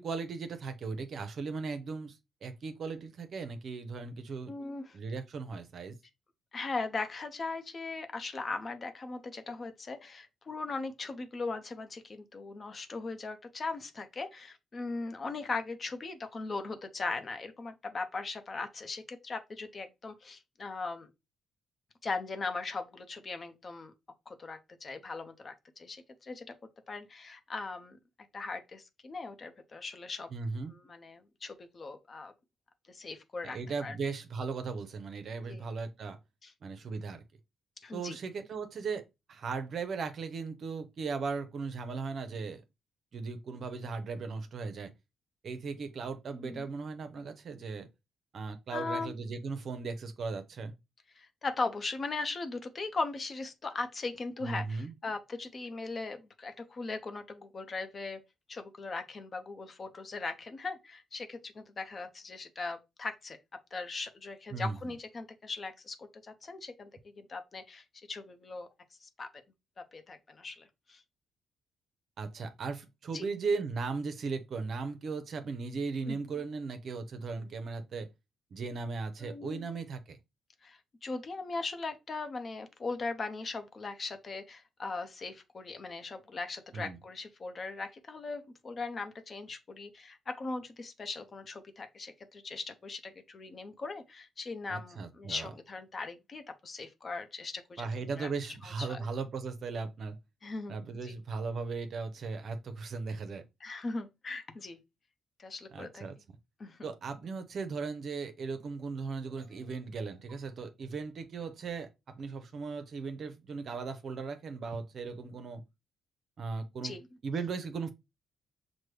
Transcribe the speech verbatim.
Quality যেটা থাকে ওইটা কি আসলে মানে একদম স একই কোয়ালিটির থাকে? নাকি ধরেন কিছু উম রিডাকশন হয় সাইজ? হ্যাঁ, দেখা যায় যে আসলে আমার দেখা মতে যেটা হয়েছে, পুরনো অনেক ছবিগুলো মাঝে, মাঝে কিন্তু নষ্ট হয়ে যাওয়ার একটা চান্স থাকে। উম অনেক আগের ছবি তখন লোড হতে চায় না। এরকম একটা ব্যাপার-স্যাপার আছে। সেক্ষেত্রে আপনি যদি একদম আম চান যে না আমার সবগুলো ছবি আমি একদম অক্ষত রাখতে চাই, ভালোমতো রাখতে চাই। সেক্ষেত্রে যেটা করতে পারেন, আম একটা হার্ড ডিস্ক কিনে ওটার ভেতরে আসলে সব হুম, হুম। উম মানে ছবিগুলো আ আপনি সেভ করে এ রাখতে এটা পারেন। বেশ ভালো কথা বলছেন। মানে এটা বেশ জি, ভালো একটা মানে সুবিধা আরকি। তো জি। সেক্ষেত্রে হচ্ছে যে হার্ড ড্রাইভে রাখলে কিন্তু কি আবার কোন ঝামেলা হয় না? যে যদি কোনভাবে যে হার্ড ড্রাইভটা নষ্ট হয়ে যায়, এই থেকে কি ক্লাউডটা হুম। বেটার মনে হয় না আপনার কাছে? যে আ ক্লাউডে রাখলে আম তো যেকোনো ফোন দিয়ে অ্যাক্সেস করা যাচ্ছে। তা তো অবশ্যই। মানে আসলে দুটোতেই কম বেশি রিস্ক তো আছেই। কিন্তু হুম, হ্যাঁ, হুম। আ আপনি যদি ইমেইলে একটা খুলে কোনো একটা Google Drive এ ছবিগুলো রাখেন বা Google Photos এ রাখেন, হ্যাঁ? সেক্ষেত্রে কিন্তু দেখা যাচ্ছে যে সেটা থাকছে। আপনার স রেখে হুম, হুম। যখনই যেখান থেকে আসলে অ্যাক্সেস করতে চাচ্ছেন, সেখান থেকে কিন্তু আপনি সেই ছবিগুলো অ্যাক্সেস পাবেন বা পেয়ে থাকবেন আসলে। আচ্ছা আর ফ জি। ছবির যে নাম যে সিলেক্ট করেন, নাম কি হচ্ছে আপনি নিজেই হুম, রিনেম করে নেন? নাকি হচ্ছে ধরেন ক্যামেরাতে যে নামে আছে ওই হুম। নামেই থাকে? যদি আমি আসলে একটা মানে ফোল্ডার বানিয়ে সবগুলো একসাথে আ সেভ করি, মানে সবগুলো একসাথে হুম, ড্রাগ করে সেই ফোল্ডারে রাখি, তাহলে ফোল্ডারের নামটা চেঞ্জ করি। আর কোনো যদি স্পেশাল কোনো ছবি থাকে সেক্ষেত্রে চেষ্টা করি সেটাকে একটু রিনেম করে সেই আচ্ছা, নামের আচ্ছা। সঙ্গে ধরেন তারিখ দিয়ে তারপর সেভ করার চেষ্টা করি বাহ! যাতে এটা মনে তো বেশ রাখতে সহজ ভালো, হয়। ভালো প্রসেস তাইলে আপনার। আপনি তো জি। বেশ ভালোভাবে এটা হচ্ছে আয়ত্ত করছেন দেখা যায়। জি, এটা আসলে করে আচ্ছা, থাকি। আচ্ছা। তো আপনি হচ্ছে ধরেন যে এরকম কোন ধরনের যে কোনো একটা ইভেন্ট গেলেন, ঠিক আছে? তো ইভেন্টে কি হচ্ছে আপনি সবসময় হচ্ছে ইভেন্টের জন্য কি আলাদা ফোল্ডার রাখেন? বা হচ্ছে এরকম কোনো আ কোনো জি। ইভেন্ট ওয়াইজ কি কোনো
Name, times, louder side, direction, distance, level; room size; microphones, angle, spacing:
voice 1, 0.0-4.5 4.9-6.0 30.3-30.7 33.5-36.2 36.6-37.2 37.9-42.6 43.1-44.9 45.4-47.9 48.3-50.7 54.4-54.9 64.5-64.8 72.2-78.1 78.5-80.2 86.7-87.0 94.7-95.5 97.8-100.2 100.7-103.4 105.7-106.2 106.8-115.6 116.4-116.9 117.2-117.9, right 4 dB, 55° right, 0.6 m, -37 dB
voice 2, 4.5-5.0 6.5-21.1 22.0-23.9 24.3-26.5 26.9-28.0 28.3-30.3 30.7-32.3 32.9-34.0 35.5-35.7 36.4-36.5 37.8-38.2 46.4-46.6 48.7-49.1 51.1-58.2 58.5-63.4 63.7-66.9 67.2-68.7 69.0-69.3 69.9-71.0 73.1-73.3 76.0-76.3 77.4-77.5 79.2-79.7 80.6-98.3 98.6-99.1 100.4-100.8 101.0-101.2 103.6-104.8 105.4-106.0 106.6-106.9 116.8-117.0, left 3 dB, 40° left, 0.7 m, -39 dB
6.1 x 2.1 x 3.2 m
cardioid pair, 90°, 0 cm